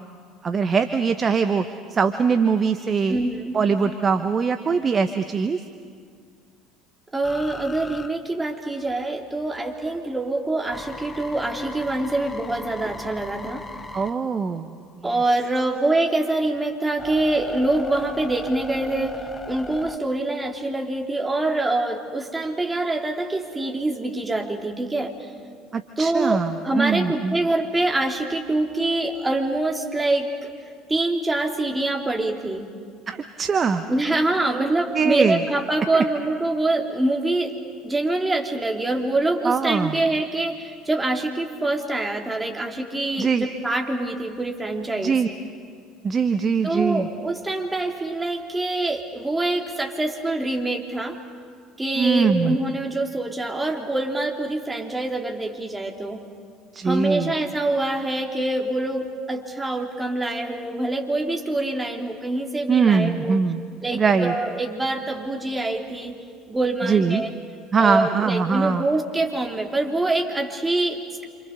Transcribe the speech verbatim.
अगर है तो ये चाहे वो साउथ इंडियन मूवी से, हुँ, हुँ। बॉलीवुड का हो या कोई भी ऐसी चीज़? अ, अगर रीमेक की बात की जाए तो आई थिंक लोगों को आशिकी टू, आशिकी वन से भी बहुत ज़्यादा अच्छा लगा था। ओह! यस। और वो एक ऐसा रीमेक था कि लोग वहाँ पे देखने गए थे, उनको वो स्टोरी लाइन अच्छी लगी थी और अ, उस टाइम पे क्या रहता था कि सीडीज़ बिकी जाती थी, ठीक है? अच्छा। तो हमारे हुँ, खुद के हुँ। घर पे आशिकी टू की ऑलमोस्ट लाइक तीन चार सीढ़ियाँ पड़ी थी। अच्छा, हाँ, मतलब ओके। मेरे पापा को और मम्मी को वो मूवी जेन्युइनली अच्छी लगी और वो लोग उस टाइम के हाँ, हैं कि जब आशिकी फर्स्ट आया था, लाइक आशिकी जब जी, स्टार्ट हुई थी पूरी जी, फ्रैंचाइज़, जी, जी, तो जी। उस टाइम पे आई फ़ील लाइक कि वो एक सक्सेसफुल रीमेक था कि हुँ, उन्होंने जो सोचा। और गोलमाल पूरी फ्रैंचाइज़ अगर देखी जाए तो हमेशा जी, ऐसा हुआ है कि वो लोग अच्छा आउटकम लाए हो, भले कोई भी स्टोरी लाइन हो, कहीं से भी लाए हुँ, हो। हुँ, लाइक राइट, अ, एक बार तब्बू जी आई थी गोलमाल जी। में, अ, हाँ, हाँ, लाइक यू नो हाँ, घोस्ट के फॉर्म में, पर वो एक अच्छी स्ट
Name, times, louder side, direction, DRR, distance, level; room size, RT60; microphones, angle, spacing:
voice 1, 0.4-3.2 3.5-5.6 13.9-15.1 25.7-27.5 33.1-33.8 34.5-35.4 35.9-36.0 39.4-40.0 43.2-43.5 45.0-45.3 46.0-47.1 52.0-52.6 56.7-57.3 62.7-63.6 63.9-64.3 66.8-67.3 67.7-68.8, right 5 dB, 30° right, 9 dB, 1.1 m, -22 dB
voice 2, 3.1-3.6 7.1-13.6 15.0-25.3 26.0-30.5 30.9-32.7 33.9-37.6 37.8-45.2 46.6-51.2 51.8-56.2 56.8-63.4 63.8-66.1 66.5-67.3 67.8-71.2, right 2 dB, 15° right, 2 dB, 3.6 m, -25 dB
sound 1, 7.2-9.2 9.6-15.2 15.7-20.0, left 2 dB, 20° left, 1.3 m, -39 dB
28.0 x 27.0 x 6.9 m, 2.1 s
figure-of-eight pair, 65°, 0 cm